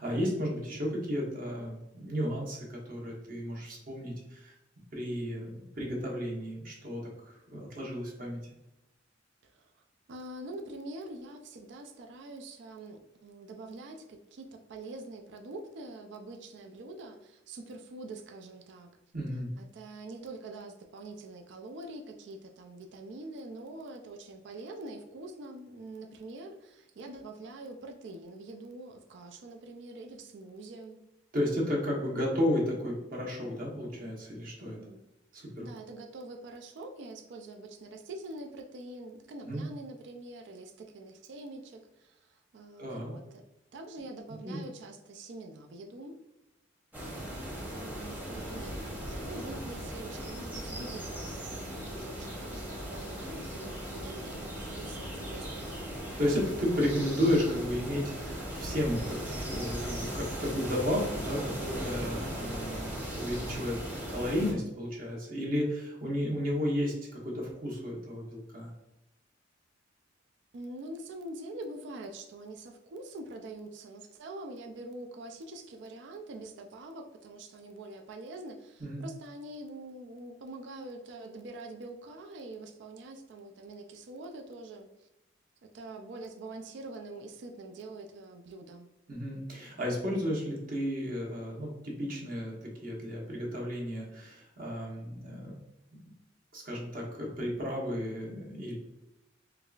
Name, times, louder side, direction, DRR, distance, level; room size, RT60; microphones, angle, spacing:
voice 1, 0.0-4.5 4.9-8.4 19.1-19.5 31.3-34.8 35.3-35.7 39.4-39.6 42.8-43.1 44.4-44.6 56.2-68.7 78.8-79.0 89.1-95.5 96.5-98.8, equal, 45° right, -2 dB, 1.0 m, -33 dB
voice 2, 9.4-9.8 10.1-18.9 19.3-31.0 34.7-35.0 35.4-46.2 47.7-55.7 70.5-85.1 85.6-88.9, right 2 dB, 65° right, 4 dB, 0.4 m, -45 dB
sound 1, 46.9-64.5, equal, 10° right, 0.8 m, -38 dB
4.6 x 2.4 x 2.3 m, 0.93 s
head